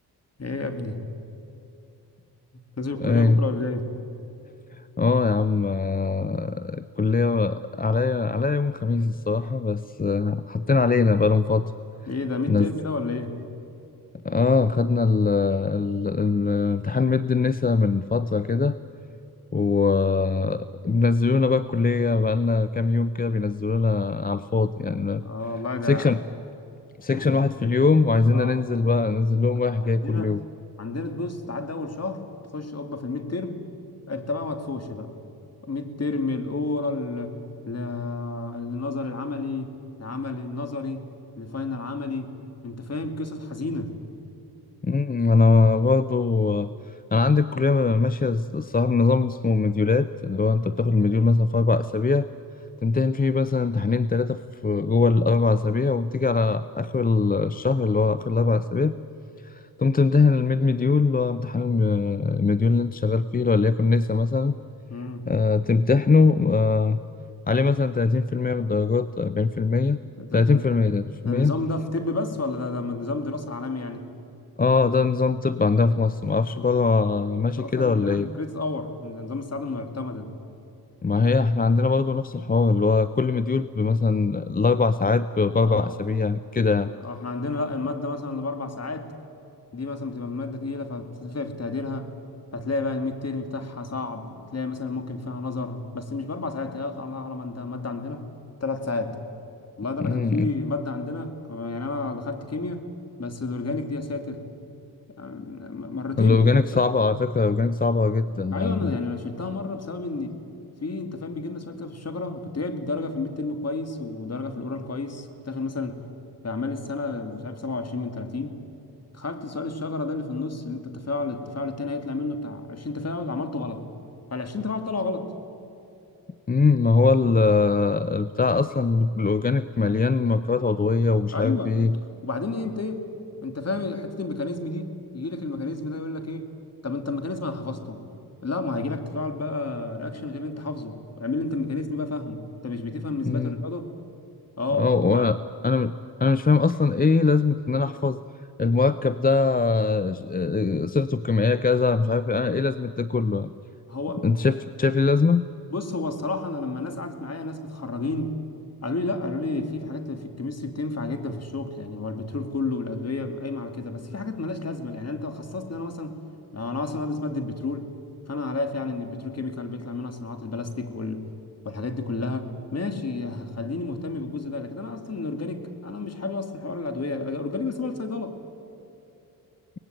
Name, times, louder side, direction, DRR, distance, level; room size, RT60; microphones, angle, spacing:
voice 1, 0.4-1.0 2.8-3.9 12.1-13.3 25.2-26.1 27.1-27.4 28.3-28.7 29.8-30.3 30.8-32.3 32.5-33.6 34.1-35.1 35.6-37.3 37.6-39.7 40.0-41.1 41.4-42.3 42.6-43.9 64.9-65.2 70.1-70.7 71.2-74.0 76.6-76.7 77.5-80.3 85.6-86.0 86.8-89.1 89.7-92.1 92.5-98.3 98.6-99.2 99.8-102.9 103.2-104.4 105.2-106.4 106.7-106.8 108.5-110.4 110.8-116.0 116.4-118.6 119.1-123.8 124.3-125.3 131.3-131.7 132.2-133.1 133.4-136.5 136.8-138.0 138.4-143.9 144.6-144.9 145.1-145.3 153.9-154.3 155.7-158.4 158.8-166.2 166.5-167.9 168.3-171.3 171.6-178.4, left 3 dB, 40° left, 7 dB, 2.7 m, -31 dB
voice 2, 3.0-3.5 5.0-11.7 12.5-12.7 14.2-18.8 19.5-25.2 25.8-26.2 27.0-30.4 44.8-46.7 47.1-52.3 52.8-59.0 59.4-64.6 65.3-67.0 67.5-70.0 70.3-71.6 74.6-78.3 81.0-86.9 100.0-100.5 106.2-108.9 126.5-131.9 143.2-143.6 144.8-145.4 145.6-148.2 148.6-153.5 154.2-155.5, left 4 dB, 20° left, 14 dB, 0.6 m, -22 dB
24.0 x 19.5 x 9.1 m, 2.8 s
cardioid pair, 80°, 39 cm